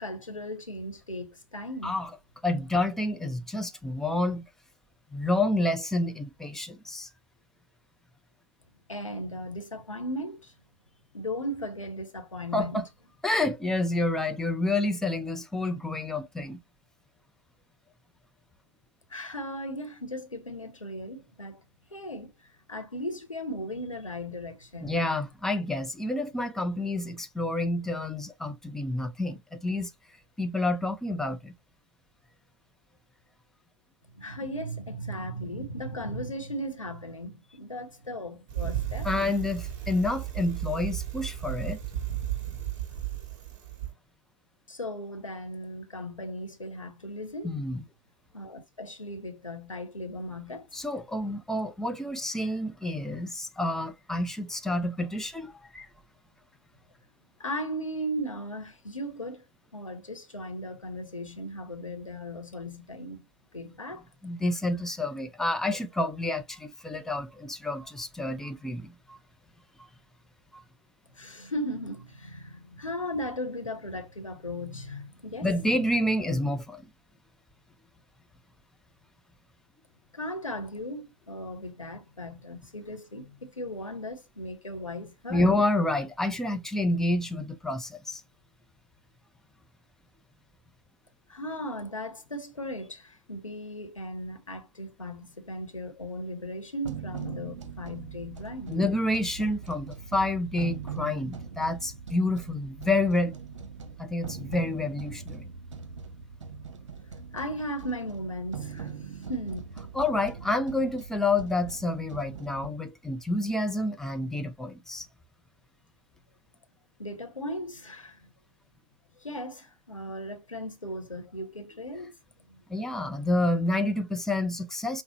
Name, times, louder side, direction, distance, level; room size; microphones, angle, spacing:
voice 1, 0.0-1.9 8.9-10.5 11.1-12.8 19.1-21.6 21.9-22.3 22.7-25.0 34.1-39.1 44.7-47.6 48.3-50.7 57.4-59.4 59.7-63.2 63.5-64.0 71.1-75.5 80.1-85.6 91.3-98.8 107.3-109.6 117.0-118.3 119.2-122.1 122.5-122.6, equal, 85° left, 1.0 m, -37 dB
voice 2, 2.4-4.4 5.1-7.1 12.5-12.9 13.2-16.6 24.8-29.9 30.4-31.5 39.0-41.8 47.4-47.8 50.7-55.9 64.2-69.2 69.8-69.9 70.5-70.6 75.4-76.9 85.3-88.2 98.7-103.4 104.0-105.4 109.9-115.1 122.7-125.0, left 2 dB, 5° left, 0.4 m, -29 dB
Bicycle, 38.5-43.9, right 11 dB, 35° right, 1.4 m, -34 dB
sound 1, 96.8-112.7, right 6 dB, 65° right, 0.9 m, -41 dB
5.7 x 2.0 x 2.8 m
figure-of-eight pair, 105°, 16 cm